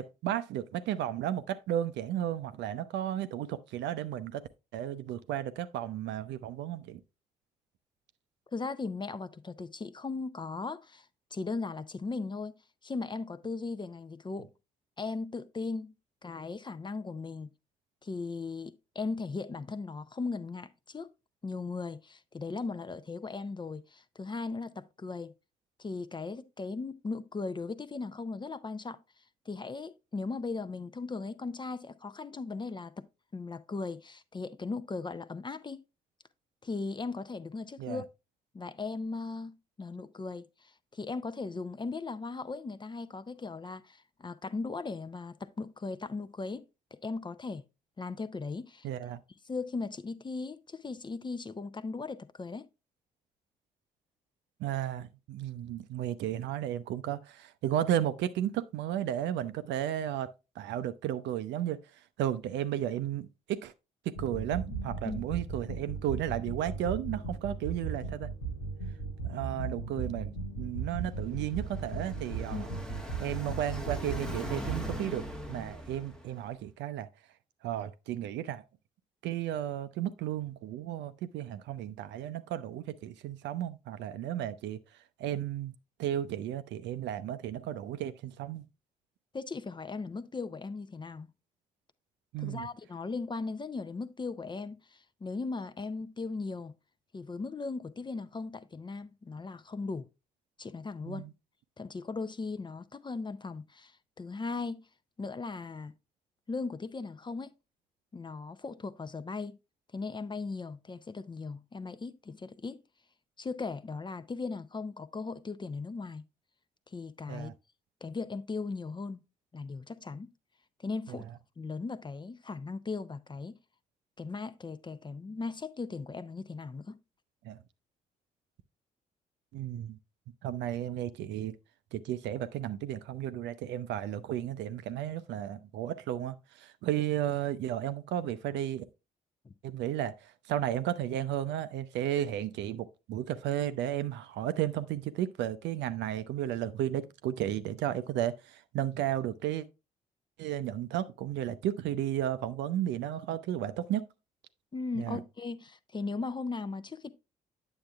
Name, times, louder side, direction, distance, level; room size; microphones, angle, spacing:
voice 1, 0.0-7.0 37.8-38.0 48.8-49.2 54.6-61.8 62.2-63.7 64.1-68.3 69.2-72.7 73.2-77.1 77.6-78.6 79.2-84.8 85.2-85.7 86.0-88.7 92.3-92.7 101.1-101.3 117.3-117.5 121.1-121.2 127.4-127.6 129.5-130.0 130.4-131.5 131.9-138.8 139.6-149.7 150.4-154.0 155.0-155.2, right 11 dB, 65° right, 0.5 m, -34 dB
voice 2, 8.5-12.6 12.8-14.5 15.0-15.9 16.2-17.5 18.0-21.1 21.4-25.3 25.8-29.0 29.5-33.0 33.3-35.8 36.6-38.0 38.5-46.6 46.9-47.6 48.0-48.9 49.4-52.7 65.0-65.2 72.5-72.7 89.3-91.3 92.4-96.7 97.1-100.1 100.6-101.3 101.8-104.8 105.2-105.9 106.5-107.5 108.1-109.5 109.9-112.8 113.4-116.2 116.9-117.5 118.0-119.2 119.5-120.3 120.8-121.3 121.6-123.6 124.2-127.0 139.4-139.5 154.7-157.1, left 4 dB, 25° left, 0.5 m, -38 dB
sound 1, 64.2-75.0, right 4 dB, 90° left, 0.9 m, -37 dB
Car passing by, 70.9-76.5, left 1 dB, 5° left, 1.0 m, -41 dB
8.8 x 7.0 x 2.3 m
hypercardioid pair, 45°, 20 cm